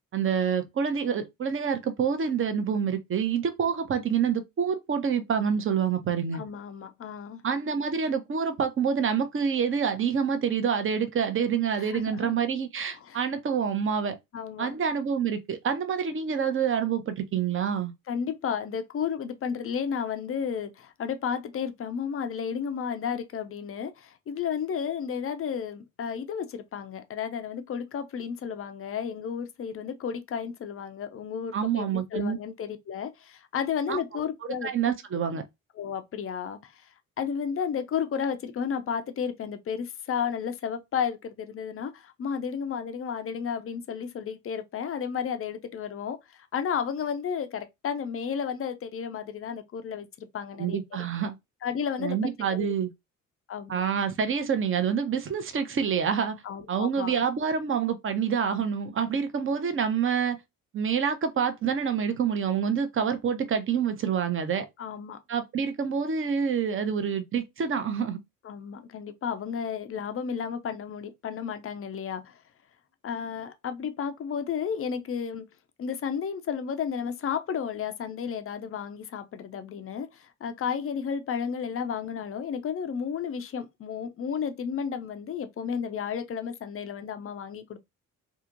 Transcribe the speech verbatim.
அந்த குழந்தைகள் குழந்தைகளா இருக்கப்போது இந்த அனுபவம் இருக்கு. இது போக பார்த்தீங்கன்னா, இந்த கூர் போட்டு விப்பாங்கன்னு சொல்லுவாங்க பாருங்க. ஆமா, ஆமா. ஆ. அந்த மாதிரி அந்த கூர பார்க்கும்போது நமக்கு எது அதிகமா தெரியுதோ, அத எடுக்க, அத எடுங்க, அத எடுங்கன்ற மாரி அனத்துவோம் அம்மாவ. ஆமா. அந்த அனுபவம் இருக்கு. அந்த மாதிரி நீங்க ஏதாவது அனுபவப்பட்டுருக்கீங்களா? கண்டிப்பா. இந்த கூர் இது பண்றதுலயே நான் வந்து அப்படியே பார்த்துட்டே இருப்பேன். "அம்மம்மா அதில எடுங்கம்மா, இதா இருக்கு" அப்படின்னு. இதில வந்து இந்த ஏதாவது அ இது வச்சிருப்பாங்க. அதாவது அத வந்து கொடுக்காப்புளின்னு சொல்லுவாங்க. எங்க ஊர் சைடு வந்து கொடிக்காய்ன்னு சொல்லுவாங்க. உங்க ஊர் ஆமா, பக்கம் எப்படி ஆமா. கண் சொல்லுவாங்கன்னு தெரியல. அது வந்து இந்த ஆமா. கூர் கூரா கொடுக்காயின்னு தான் சொல்லுவாங்க. ஓ! அப்படியா? அது வந்து அந்த கூரு கூரா வச்சிருக்கும்போது நான் பார்த்துட்டே இருப்பேன். அந்த பெருசா நல்லா சிவப்பா இருக்கிறது இருந்ததுன்னா, "அம்மா அத எடுங்கம்மா, அத எடுங்கம்மா, அத எடுங்க" அப்படின்னு சொல்லி சொல்லிக்கிட்டே இருப்பேன். அதேமாரி அத எடுத்துட்டு வருவோம். ஆனா, அவங்க வந்து கரெக்ட்டா அந்த மேல வந்து அது தெரியிற மாதிரி தான் அந்த கூர்ல வச்சிருப்பாங்க நெறைய கண்டிப்பா. பேரு. அடியில வந்து அந்த பச்சை கண்டிப்பா. அது கலர் ஆ ஆமா, சரியா சொன்னீங்க. அது வந்து பிசினஸ் ட்ரிக்ஸ் இல்லையா? அவங்க ஆமாமா. வியாபாரம் அவங்க பண்ணி தான் ஆகணும். அப்படி இருக்கும்போது நம்ம மேலாக்க பார்த்து தானே நம்ம எடுக்க முடியும். அவங்க வந்து கவர் போட்டு கட்டியும் வச்சுருவாங்க அத. ஆமா, அப்படி இருக்கும்போது அது ஒரு ட்ரிக்ஸ் தான். ஆமா. கண்டிப்பா அவங்க லாபம் இல்லாம பண்ண முடி பண்ண மாட்டாங்க இல்லையா? ஆ அப்படி பார்க்கும்போது எனக்கு இந்த சந்தைன்னு சொல்லும்போது, அந்த நம்ம சாப்பிடுவோம் இல்லையா? சந்தையில ஏதாவது வாங்கி சாப்பிடுறது அப்படின்னு. அ காய்கறிகள், பழங்கள் எல்லாம் வாங்குனாலும், எனக்கு வந்து ஒரு மூணு விஷயம், மூ மூணு தின்பண்டம் வந்து எப்பவுமே அந்த வியாழக்கிழமை சந்தையில வந்து அம்மா வாங்கி குடுப்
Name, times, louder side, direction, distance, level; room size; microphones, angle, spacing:
voice 1, 0.1-6.4 7.4-14.2 14.6-17.9 31.5-32.4 33.9-34.0 34.6-35.4 50.6-51.3 52.0-52.9 53.7-56.4 56.7-60.4 60.7-64.7 65.3-68.2, right 7 dB, 30° right, 0.7 m, -27 dB
voice 2, 6.3-7.4 11.9-12.3 13.0-13.2 14.3-14.8 18.1-34.7 35.8-36.8 37.2-50.8 51.6-52.7 53.5-53.8 56.4-57.2 64.8-65.2 68.4-72.4 73.0-75.5 75.8-87.8, left 7 dB, 30° left, 0.5 m, -32 dB
2.7 x 2.4 x 2.5 m
figure-of-eight pair, 40°, 44 cm